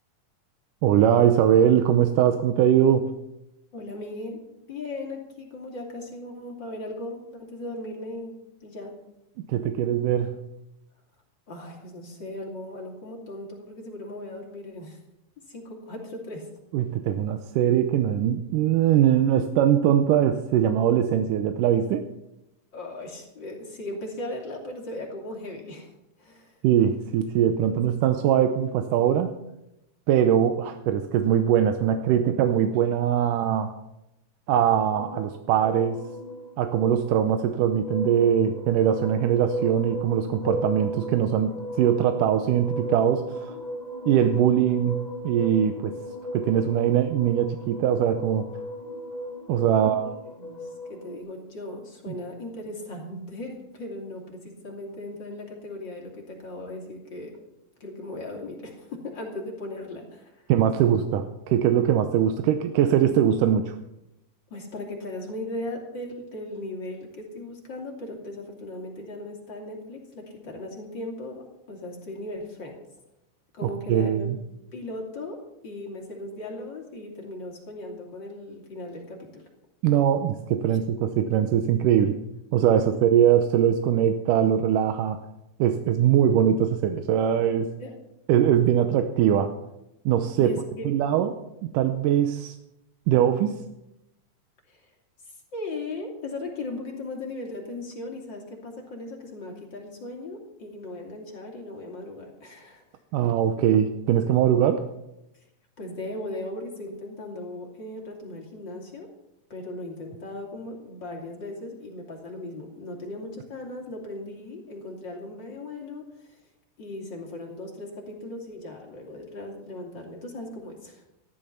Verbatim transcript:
Hola Isabel, ¿cómo estás? ¿Cómo te ha ido? Hola, Miguel. Bien, aquí como ya casi como para ver algo antes de dormirme y, y ya. ¿Qué te quieres ver? Ay, pues no sé, algo, algo como tonto, porque seguro me voy a dormir en cinco cuatro tres. Uy, te tengo una serie que no es, no, no- no es tan tonta, es- se llama Adolescencia, ¿ya te la viste? Ay, eh, sí, empecé a verla, pero se veía como heavy. Sí, sí, sí, de pronto no es tan suave como fue hasta ahora, pero, ah, pero es que es muy buena, es una crítica muy buena a, a, a los padres, a cómo los traumas se transmiten de generación en generación y cómo los comportamientos que nos han sido tratados, identificados y el bullying y pues tú que tienes una niña, niña chiquita, o sea, como, o sea, Ay, Dios, ¿qué te digo yo? Suena interesante, pero no precisamente entra en la categoría de lo que te acabo de decir, que creo que me voy a dormir antes de ponerla. ¿qué más te gusta? ¿Qué, qué es lo que más te gusta? ¿Qué, qué, qué series te gustan mucho? Pues para que te hagas una idea del, del nivel que estoy buscando, pero desafortunadamente ya no está en Netflix, la quitaron hace un tiempo, o sea, estoy en nivel Friends. Como Ok, que la dejé en piloto y me sé los diálogos y terminó soñando con el final del capítulo. no, es que Friends es así, Friends es increíble. O sea, esa serie usted lo desconecta, lo relaja, es, es muy bonita esa serie, o sea, es, Ya. es, es bien atractiva. No sé, Y es por ese que lado, tal vez The Office. sí, eso requiere un poquito más de nivel de atención y ¿sabes qué pasa con eso? Que se me va a quitar el sueño y me voy a enganchar y no voy a madrugar. Ah, ok, ¿tienes que madrugar? Pues debo, debo, porque estoy intentando eh, retomar el gimnasio, pero lo he intentado como varias veces y me pasa lo mismo. No tenía muchas ganas, lo prendí, encontré algo medio bueno y se me fueron dos, tres capítulos y ya luego de re- levantarme, tú sabes cómo es.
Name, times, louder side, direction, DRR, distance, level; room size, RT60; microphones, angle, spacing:
voice 1, 0.8-3.1 9.5-10.3 16.7-22.1 26.6-29.4 30.1-33.7 34.5-36.0 36.6-43.6 44.1-46.0 46.3-48.5 49.5-50.0 52.1-52.2 60.5-63.7 73.6-74.4 79.8-82.2 82.5-85.2 85.6-87.7 88.3-89.5 90.1-90.6 90.9-91.4 91.7-92.5 93.1-93.6 103.1-104.8, right 9 dB, 85° right, 7 dB, 2.3 m, -22 dB
voice 2, 3.7-4.4 4.7-8.3 8.6-8.9 11.5-15.0 15.5-16.5 22.7-25.9 26.2-26.6 27.7-27.8 49.7-50.0 50.4-57.3 57.8-60.3 60.8-60.9 64.5-72.8 73.5-74.3 74.7-75.4 75.6-79.4 87.8-87.9 90.4-90.9 94.7-94.8 95.3-102.8 105.3-105.4 105.8-109.1 109.5-116.4 116.8-121.0, left 2 dB, 35° left, 0 dB, 3.1 m, -37 dB
sound 1, 34.7-51.2, equal, 50° left, 0.4 m, -36 dB
14.5 x 12.0 x 5.8 m, 0.88 s
omnidirectional pair, 3.8 m